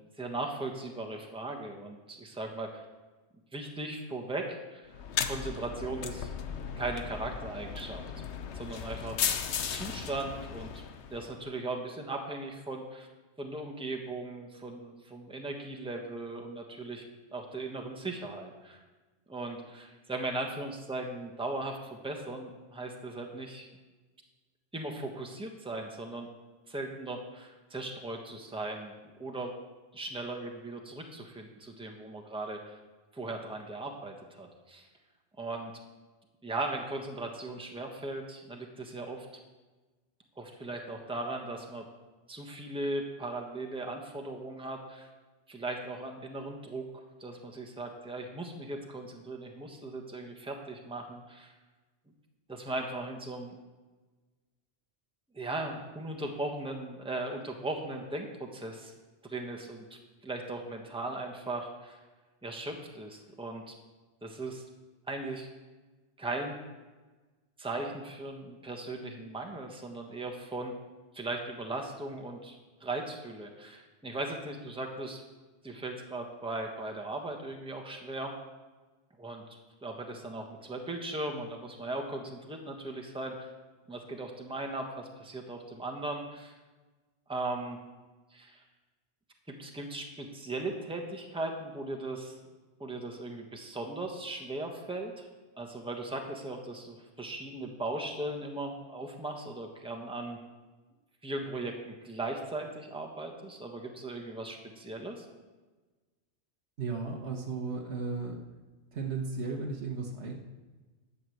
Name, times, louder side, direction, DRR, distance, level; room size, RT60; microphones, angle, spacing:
voice 1, 0.2-2.8 3.5-4.9 5.2-6.3 6.7-8.0 8.5-10.8 11.1-13.1 13.4-17.0 17.3-18.8 19.3-21.8 22.0-23.7 24.7-26.3 26.7-28.9 29.2-29.5 29.9-32.8 33.1-34.9 35.4-35.7 36.4-39.3 40.4-41.8 42.3-45.1 45.5-46.9 47.2-51.5 52.5-53.6 55.3-58.9 59.2-62.0 62.4-63.7 64.2-64.6 65.1-65.5 66.2-66.6 67.6-70.8 71.1-75.2 75.6-78.3 79.2-83.5 83.9-86.5 87.3-87.8 88.3-88.6 89.5-92.3 92.8-95.3 95.6-100.4 101.2-105.2, right 2 dB, 5° right, 1 dB, 1.3 m, -38 dB
sound 1, 4.9-11.3, left 7 dB, 85° left, 1.1 m, -36 dB
voice 2, 106.8-108.4 108.9-110.3, right 4 dB, 85° right, 1 dB, 1.4 m, -35 dB
11.5 x 6.9 x 7.9 m, 1.3 s
omnidirectional pair, 1.1 m